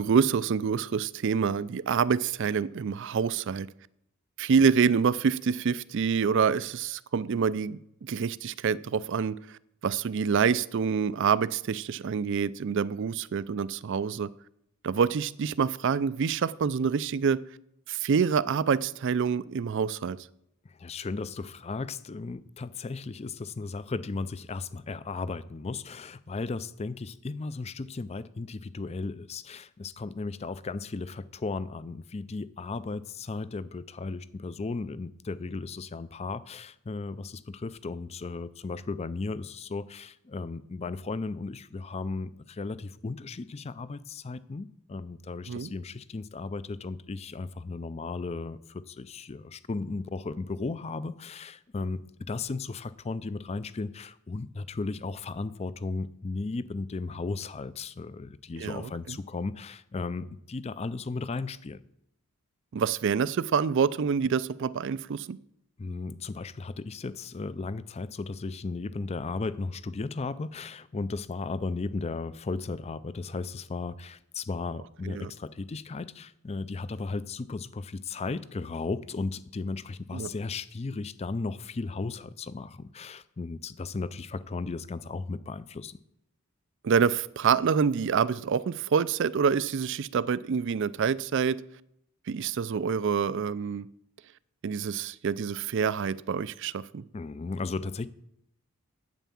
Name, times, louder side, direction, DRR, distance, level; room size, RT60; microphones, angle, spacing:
voice 1, 0.0-3.7 4.4-9.3 9.8-14.3 14.8-17.4 17.9-20.2 45.5-45.7 58.6-59.2 62.7-65.4 75.1-75.3 80.1-80.3 86.8-91.6 92.3-93.9 94.6-97.0, right 6 dB, 55° right, 18 dB, 0.4 m, -26 dB
voice 2, 20.6-61.8 65.8-86.0 97.1-98.1, left 3 dB, 30° left, 17 dB, 0.4 m, -35 dB
9.2 x 8.4 x 7.0 m, 0.76 s
head